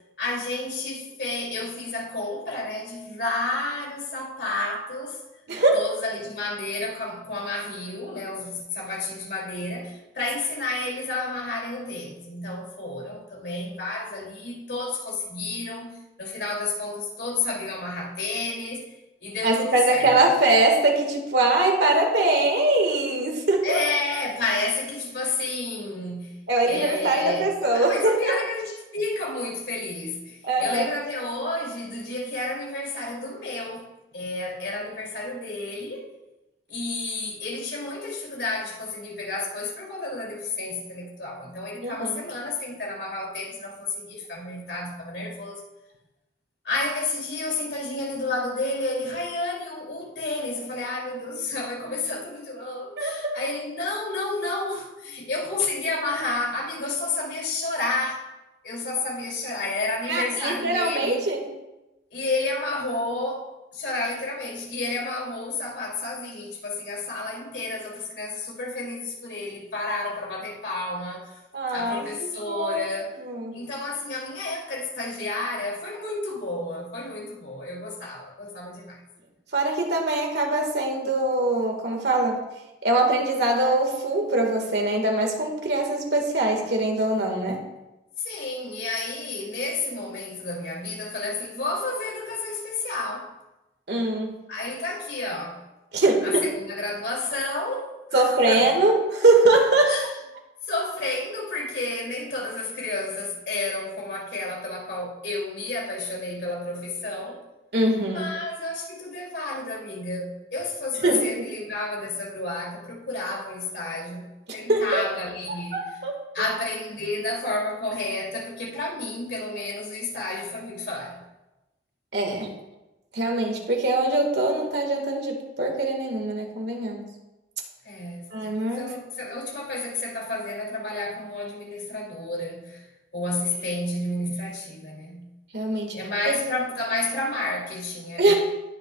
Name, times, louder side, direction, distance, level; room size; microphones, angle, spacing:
voice 1, 0.2-5.2 5.7-18.8 19.2-20.3 23.6-36.1 36.7-45.6 46.6-58.3 58.6-61.3 62.1-71.4 71.7-73.2 73.5-79.0 88.2-93.3 94.5-95.6 96.2-98.7 99.8-100.1 100.7-107.4 108.1-116.0 116.3-121.2 127.8-128.4 128.7-132.9 133.1-135.3 135.9-138.3, left 2 dB, 65° left, 2.9 m, -31 dB
voice 2, 5.5-5.9 19.4-23.8 26.5-28.4 30.5-30.9 41.8-42.2 53.0-53.4 60.1-61.5 71.5-72.1 72.5-72.9 73.2-73.6 79.5-82.4 82.8-87.6 93.9-94.4 95.9-96.5 98.1-100.0 107.7-108.3 111.0-111.2 114.5-115.0 115.7-116.2 122.1-122.5 123.1-127.1 128.3-128.9 135.5-136.0 136.3-136.4 138.2-138.3, right 2 dB, 70° right, 1.8 m, -22 dB
19.5 x 6.8 x 2.4 m
head